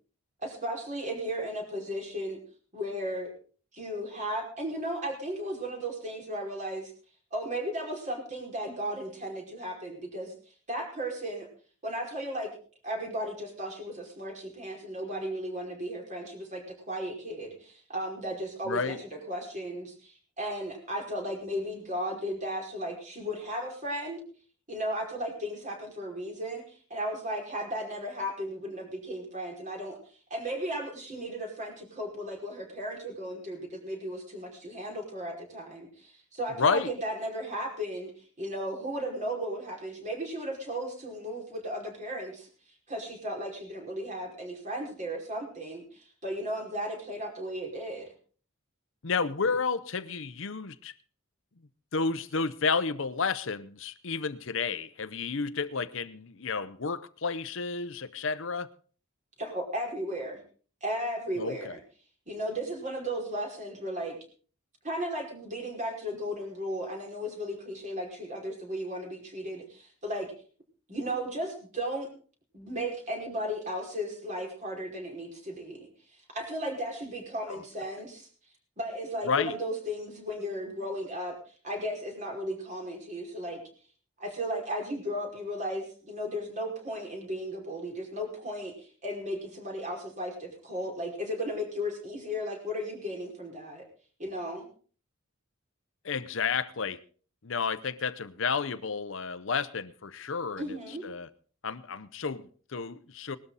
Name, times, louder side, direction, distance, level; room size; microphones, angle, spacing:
voice 1, 0.4-2.4 2.7-3.3 3.7-6.9 7.3-11.5 11.8-12.5 12.8-24.2 24.7-30.0 30.3-42.5 42.9-48.1 59.4-60.4 60.8-61.8 62.3-64.2 64.8-70.3 70.9-72.1 72.5-75.9 76.1-78.3 78.8-81.4 81.6-83.6 84.2-93.9 94.2-94.7 100.6-101.0, equal, 35° right, 5.3 m, -35 dB
voice 2, 18.7-19.0 36.6-36.9 49.0-50.9 51.9-58.7 61.4-61.8 77.5-77.6 79.3-79.5 96.0-97.0 97.4-100.8 101.0-101.3 101.6-103.4, left 5 dB, 60° left, 0.7 m, -31 dB
19.5 x 13.0 x 4.1 m
head